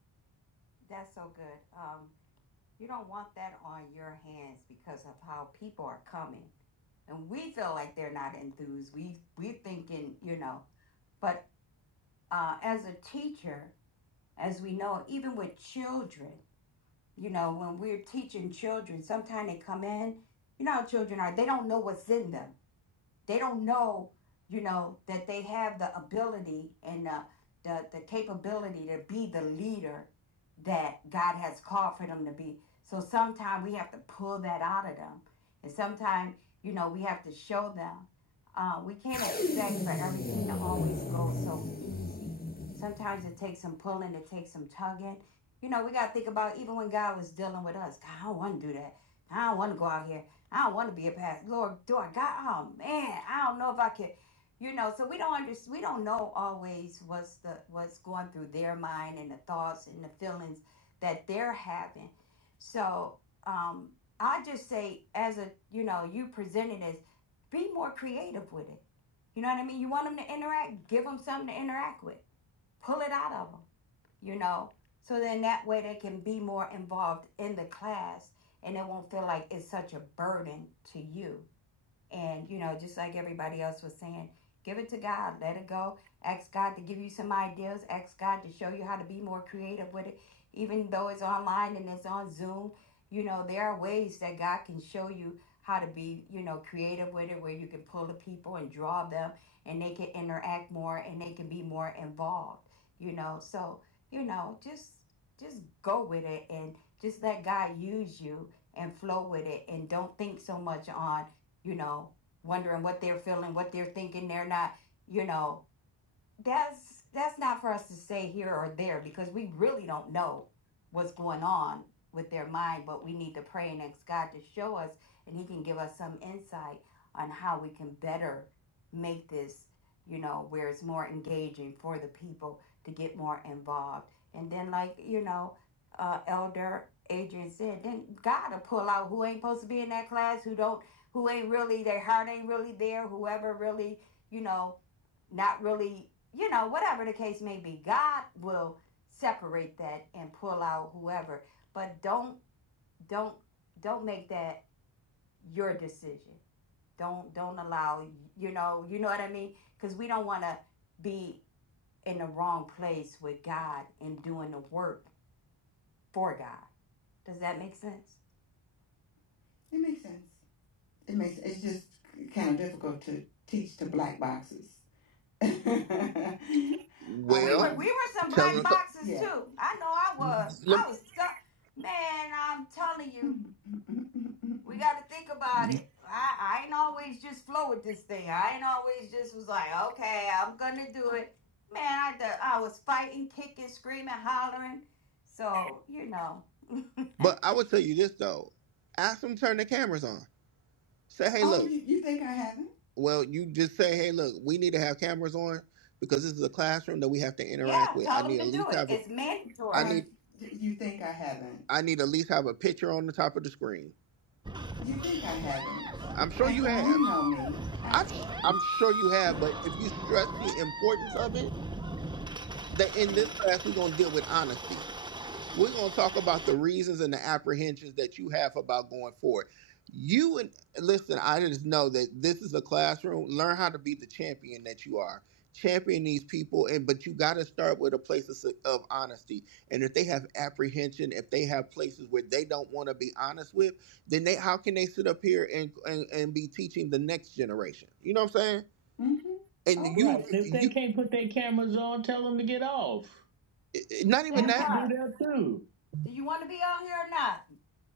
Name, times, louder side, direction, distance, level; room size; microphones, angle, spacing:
voice 1, 0.9-2.1 2.8-4.6 4.9-6.5 7.1-10.6 11.2-11.4 12.3-13.7 14.4-16.4 17.2-20.2 20.6-22.5 23.3-24.1 24.5-27.3 27.6-30.0 30.6-32.6 32.9-35.2 35.6-36.3 36.6-38.0 38.5-42.3 42.8-45.2 45.6-48.9 49.3-50.2 50.5-54.1 54.6-60.6 61.0-62.1 62.6-63.1 63.5-63.9 64.2-67.0 67.5-68.8 69.4-72.2 72.8-73.6 74.2-74.7 75.0-78.3 78.6-81.4 82.1-84.3 84.6-86.0 86.2-92.8 93.1-95.3 95.6-99.3 99.7-102.6 103.0-103.8 104.1-104.9 105.4-106.7 107.0-108.5 108.8-111.3 111.6-112.1 112.4-114.8 115.1-115.6 116.4-116.8 117.1-120.4 120.9-121.8 122.1-124.9 125.3-126.8 127.1-128.4 128.9-129.5 130.1-132.6 132.8-134.0 134.3-135.6 136.0-144.0 144.3-144.7 145.3-146.0 146.3-148.8 149.2-151.4 151.7-152.4 153.1-153.3 153.8-154.6 155.4-156.4 157.0-159.5 159.8-160.6 161.0-161.4 162.1-165.0 166.1-166.6 167.3-168.0 177.4-181.4 181.8-183.3 184.7-191.3 191.7-194.8 195.4-196.4 196.7-197.3 207.6-210.0 254.3-254.9 256.0-257.6, left 5 dB, 50° left, 1.6 m, -34 dB
sound 1, 39.1-43.4, left 2 dB, 20° left, 1.8 m, -35 dB
voice 2, 169.7-170.2 171.1-171.8 172.1-173.2 173.5-174.7 175.4-177.7 178.5-178.6 179.0-179.3 183.2-184.8 201.4-202.7 209.7-210.0 210.4-211.6 214.8-216.1 216.4-217.6 217.8-218.1 219.3-219.5 223.0-223.3 249.0-249.4 249.8-249.9, left 6 dB, 85° left, 2.6 m, -33 dB
voice 3, 177.1-177.8 178.3-178.6 180.2-180.3 180.7-180.8 185.6-185.8 195.5-195.6 197.2-198.5 199.0-200.2 201.1-201.7 203.0-205.6 206.1-209.0 209.7-210.0 211.7-213.9 216.1-217.0 217.9-221.5 222.7-224.8 225.5-229.4 229.9-230.5 230.7-235.2 235.5-248.6 249.7-250.2 250.5-250.7 253.7-254.7 255.9-256.1, right 14 dB, 80° right, 0.6 m, -29 dB
sound 2, 214.5-226.5, right 1 dB, 10° right, 1.0 m, -37 dB
voice 4, 250.0-253.2 254.3-255.6, right 5 dB, 55° right, 1.2 m, -30 dB
15.0 x 7.5 x 2.5 m
cardioid pair, 65°, 49 cm